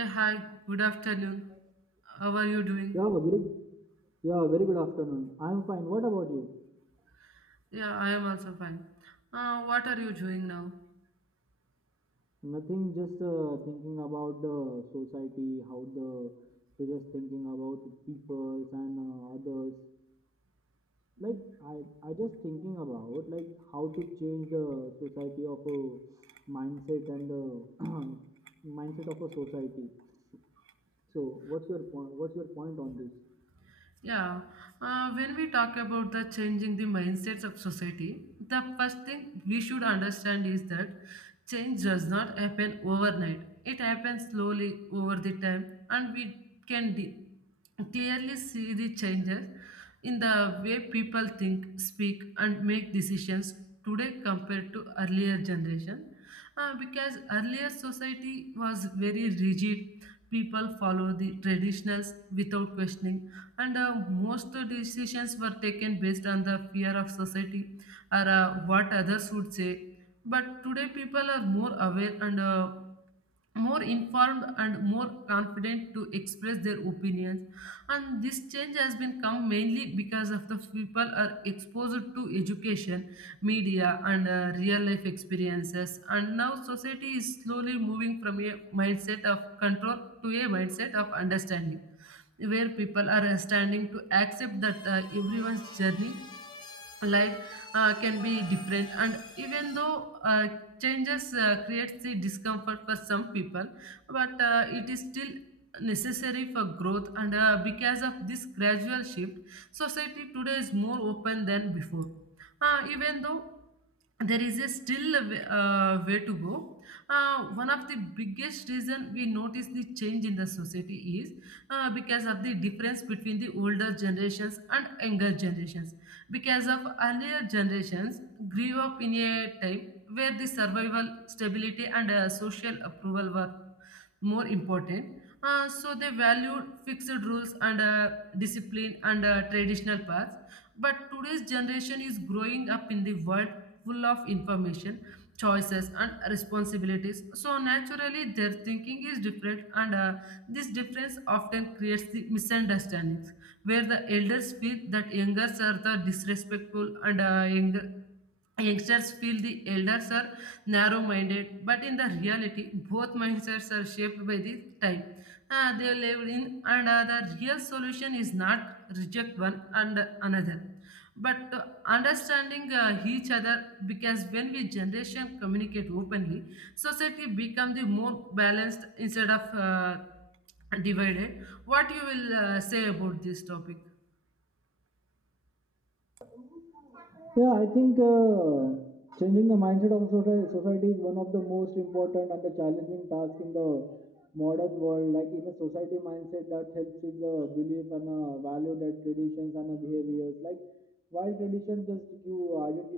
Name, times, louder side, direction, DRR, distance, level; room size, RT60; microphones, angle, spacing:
voice 1, 0.0-1.5 2.1-3.0 7.7-10.7 21.2-21.4 34.0-46.4 46.7-47.1 47.8-53.5 53.8-69.8 70.2-72.8 73.5-96.2 97.0-105.4 105.7-112.1 112.4-113.5 114.2-133.6 133.8-135.1 135.4-143.5 143.8-157.9 158.6-170.6 170.9-180.0 180.7-183.8, right 3 dB, 65° right, 11 dB, 1.4 m, -30 dB
voice 2, 2.9-3.5 4.2-6.5 12.4-16.3 16.8-19.7 21.2-26.0 26.5-28.2 28.6-29.9 31.1-33.1 186.3-188.8 189.1-193.8 194.3-200.6 201.1-202.9, right 1 dB, 15° right, 7 dB, 1.5 m, -31 dB
sound 1, 94.6-99.8, left 2 dB, 20° left, 5.2 m, -46 dB
28.0 x 20.0 x 9.2 m, 0.82 s
head